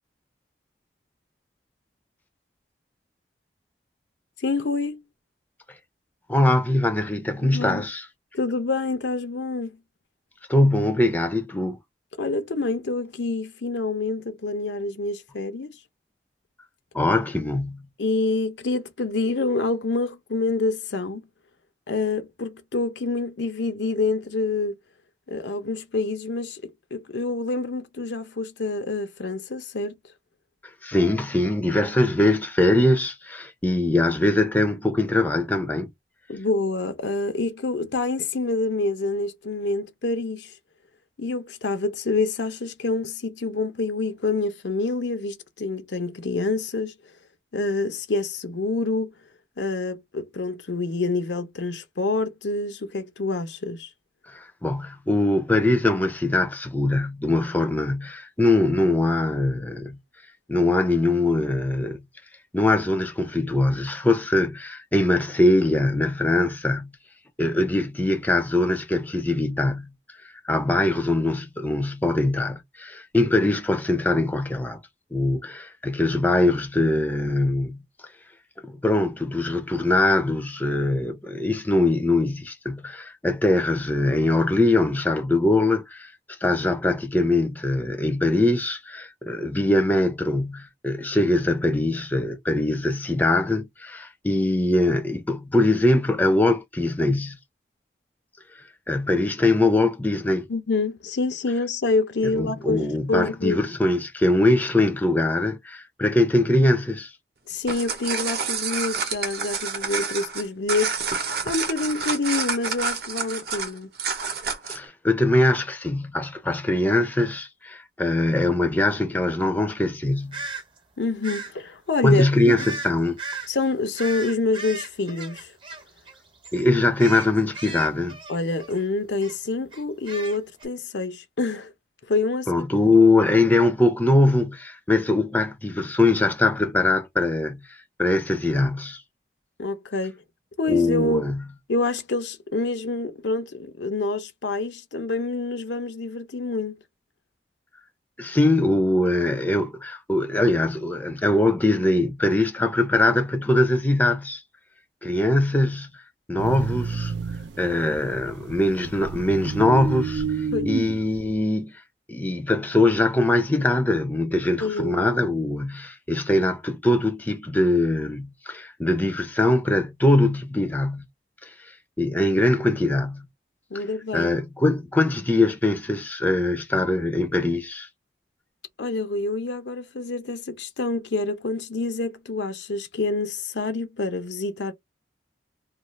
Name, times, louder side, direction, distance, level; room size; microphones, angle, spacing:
voice 1, 4.4-5.0 7.4-7.8 8.3-9.8 12.2-15.8 18.0-21.2 21.9-24.8 25.3-29.9 36.3-40.5 41.2-46.9 47.5-49.1 49.6-53.9 100.5-103.6 107.5-110.9 111.3-113.9 121.0-122.5 123.5-125.5 128.3-131.7 132.1-132.7 139.6-140.2 140.6-141.3 141.7-146.8 160.5-160.7 164.6-165.0 173.7-174.3 178.8-184.7, left 3 dB, 90° left, 0.7 m, -27 dB
voice 2, 6.3-8.1 10.5-11.8 16.9-17.8 30.8-35.9 54.3-60.0 60.5-62.0 62.5-66.9 67.4-69.9 70.4-74.8 75.1-77.8 78.6-86.1 86.4-97.4 98.9-100.5 102.3-107.1 114.7-120.4 122.0-123.2 126.5-128.2 132.5-137.7 138.0-139.0 140.7-141.4 148.2-154.4 155.0-155.9 156.3-157.1 157.6-161.7 162.1-171.0 171.4-171.5 172.0-173.3 173.7-173.8 174.1-177.9, left 2 dB, 10° left, 0.4 m, -22 dB
sound 1, 107.5-114.9, right 5 dB, 60° right, 0.8 m, -28 dB
sound 2, 120.3-120.6 121.2-121.5 122.6-122.9 123.2-123.5 124.0-126.2 126.4-126.6 127.0-128.8 129.2-129.3 129.7-130.6, right 2 dB, 30° right, 0.7 m, -35 dB
sound 3, 156.4-161.4, right 5 dB, 85° right, 0.4 m, -30 dB
2.4 x 2.3 x 3.1 m
head